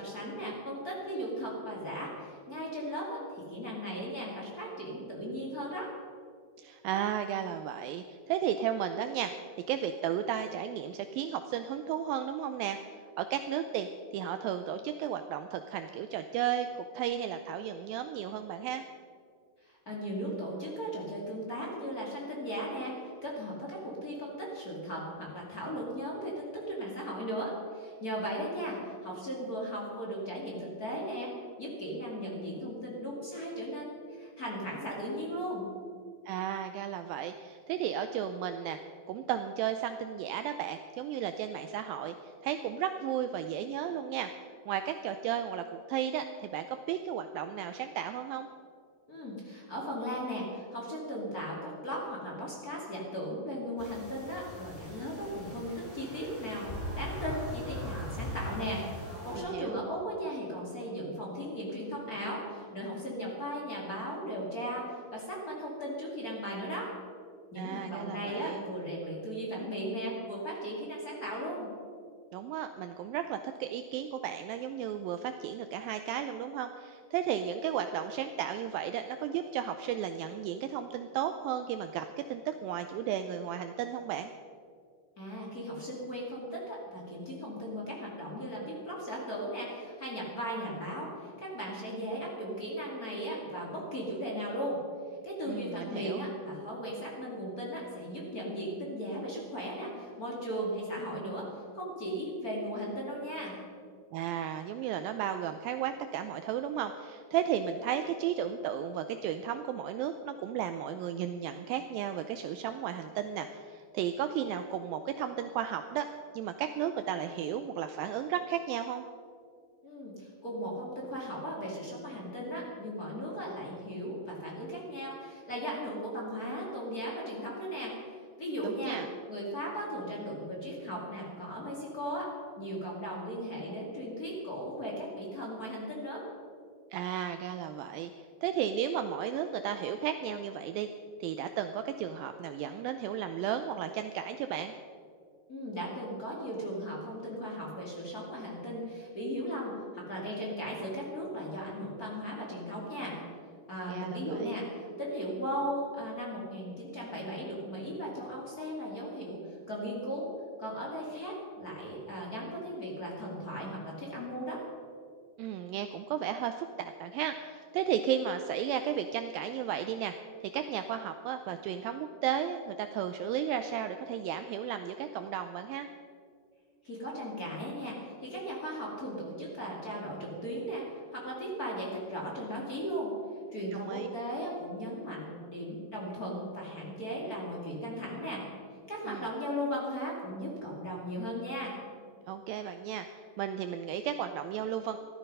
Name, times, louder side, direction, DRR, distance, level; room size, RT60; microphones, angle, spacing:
voice 1, 0.0-5.9 19.6-31.3 31.6-35.6 49.1-66.9 67.5-71.7 85.2-94.8 95.2-103.6 119.8-129.0 129.3-136.2 145.5-153.2 153.7-159.4 159.7-160.3 160.6-164.6 176.8-180.9 181.1-183.1 183.5-188.4 188.9-191.8, equal, 30° left, -3 dB, 2.2 m, -37 dB
voice 2, 6.6-9.3 9.7-13.9 14.1-18.8 36.3-38.8 39.1-44.3 44.7-48.5 59.3-59.8 67.5-68.7 72.3-84.3 95.5-96.2 104.1-116.1 116.3-119.1 128.6-129.1 136.9-140.9 141.2-144.7 153.9-154.6 165.4-170.1 170.4-175.9 183.7-184.1 189.1-189.3 192.3-195.0, right 9 dB, 85° right, 8 dB, 2.1 m, -34 dB
sound 1, 53.8-59.4, equal, 10° left, 3.7 m, -40 dB
14.5 x 13.0 x 5.4 m, 2.2 s
omnidirectional pair, 4.7 m